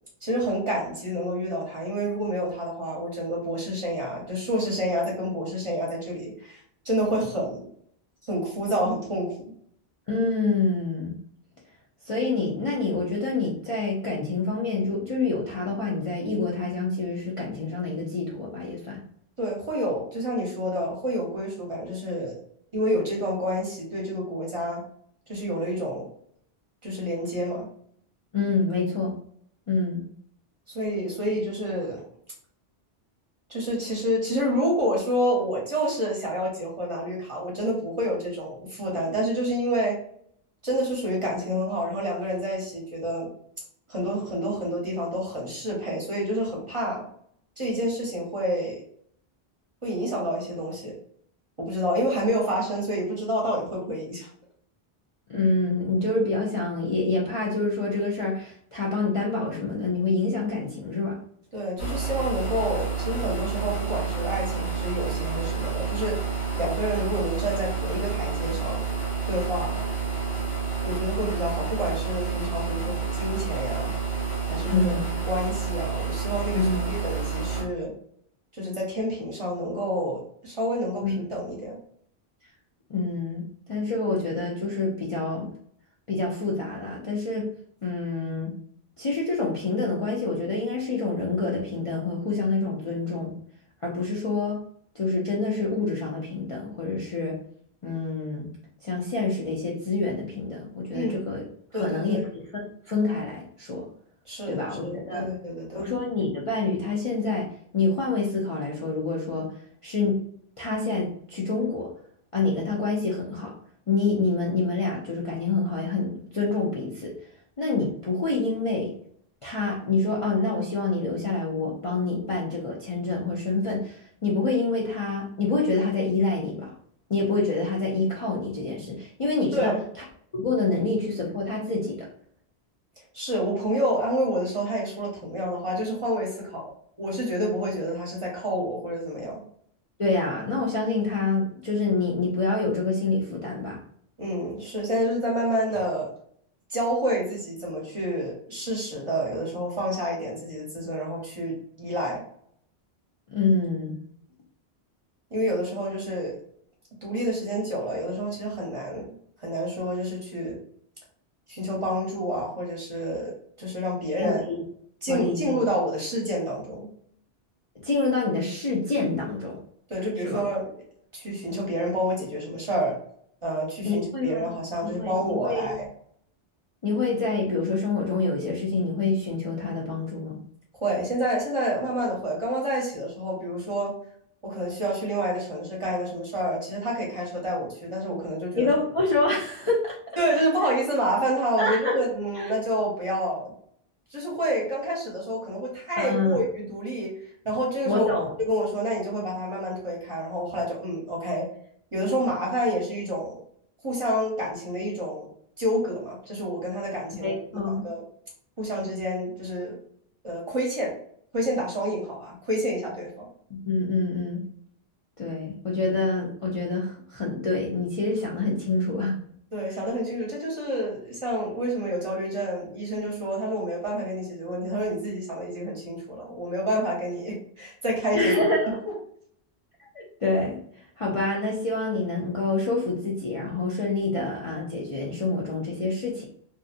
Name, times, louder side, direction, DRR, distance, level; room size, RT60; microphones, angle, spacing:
voice 1, 0.2-7.7 8.2-9.3 19.4-22.4 22.7-24.8 25.3-26.1 26.8-27.7 30.7-32.0 33.5-40.0 40.6-43.3 43.9-47.1 47.6-48.8 49.8-51.0 51.6-54.3 61.5-66.2 66.6-68.9 69.3-69.8 70.8-74.0 74.5-75.0 75.2-77.9 78.5-81.8 100.9-101.2 101.7-102.2 104.3-105.9 129.5-129.8 133.1-136.7 137.0-139.4 144.2-146.1 146.7-152.2 155.3-156.4 157.0-160.6 161.5-163.3 163.6-164.4 165.0-166.9 169.9-170.7 171.1-173.0 173.4-175.9 180.8-184.0 184.4-188.7 190.2-193.5 194.1-197.2 197.4-198.1 198.5-201.5 201.9-203.4 203.8-205.3 205.6-208.0 208.6-209.8 210.2-210.9 211.3-213.3 219.5-228.3, equal, 30° right, -3 dB, 0.7 m, -28 dB
voice 2, 10.1-11.2 12.0-19.0 28.3-29.2 29.7-30.0 55.3-61.2 74.7-75.0 76.6-76.8 81.0-81.2 82.9-85.5 86.1-87.5 87.8-88.5 89.0-93.3 93.8-94.6 94.9-97.3 97.8-98.5 98.8-101.4 101.7-103.9 104.5-105.3 105.7-107.5 107.7-109.5 109.8-110.2 110.6-111.9 112.3-113.5 113.9-117.1 117.6-118.9 119.4-126.7 127.1-130.0 130.3-132.1 140.0-143.8 153.3-154.0 164.2-164.6 165.1-165.6 167.8-169.6 170.2-170.4 173.8-174.5 174.8-175.7 176.8-180.4 188.6-190.0 190.3-190.4 191.6-192.0 192.3-192.5 196.0-196.4 197.8-198.3 207.2-207.9 213.5-214.5 215.2-219.2 228.1-228.8 229.9-230.6 231.0-236.3, left 3 dB, 45° left, -4 dB, 0.5 m, -27 dB
Running AC unit, 61.8-77.6, right 6 dB, 80° left, 1.1 m, -29 dB
2.6 x 2.5 x 2.4 m, 0.63 s
omnidirectional pair, 1.1 m